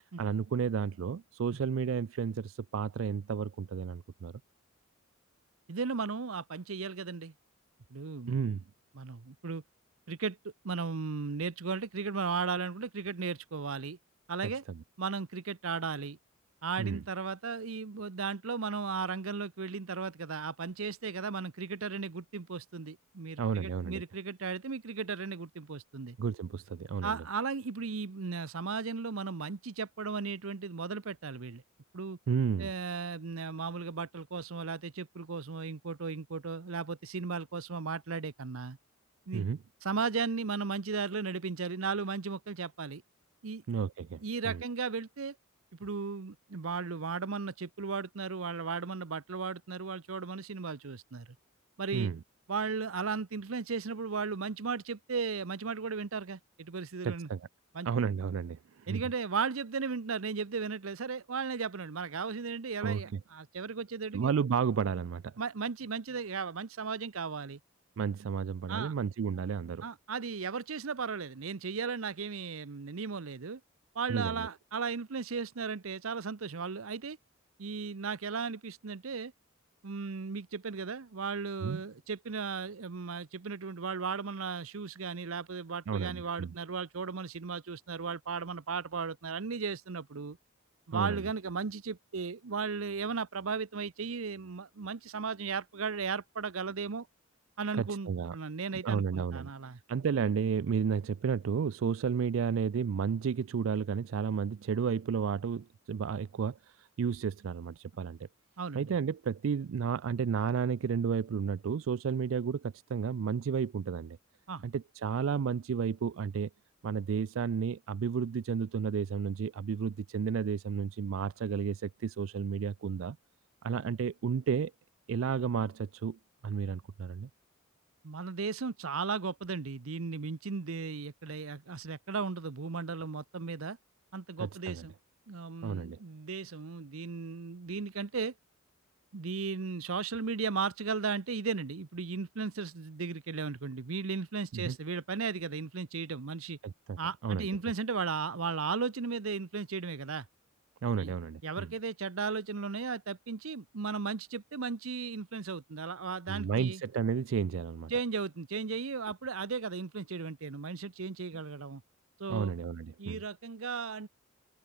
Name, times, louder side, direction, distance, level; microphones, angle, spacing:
voice 1, 0.2-4.3 8.3-8.6 14.7-14.8 16.8-17.0 23.4-24.0 26.2-27.2 32.3-32.7 39.3-39.6 43.7-44.6 51.9-52.2 57.0-57.5 57.8-59.0 62.8-63.2 64.1-65.3 68.0-69.8 74.1-74.5 81.6-81.8 85.9-86.5 90.9-91.2 97.7-98.4 98.7-99.5 99.9-108.3 108.7-114.2 114.6-116.5 116.8-123.2 123.6-124.7 125.1-127.3 134.4-134.8 135.6-136.0 144.5-144.8 146.6-147.0 147.2-147.5 150.8-151.7 156.3-157.9 162.3-163.2, right 6 dB, 70° right, 0.4 m, -32 dB
voice 2, 5.7-7.3 7.9-8.4 8.9-9.6 10.1-10.4 10.6-14.0 14.3-14.6 15.0-16.2 16.6-26.2 27.0-31.6 31.9-32.2 32.6-38.8 39.3-39.5 39.8-43.0 43.4-43.6 44.2-45.4 45.8-51.3 51.8-52.1 52.5-57.3 57.7-57.9 58.9-64.3 65.4-67.6 68.7-68.9 69.8-73.6 73.9-77.2 77.6-79.3 79.8-90.4 90.9-97.1 97.6-99.8 108.6-108.9 114.5-114.6 128.0-133.8 134.1-134.9 135.3-138.3 139.1-146.6 147.0-150.3 151.0-151.1 151.4-156.8 157.9-161.8 162.2-162.5 163.0-164.1, right 5 dB, 90° right, 0.8 m, -36 dB
head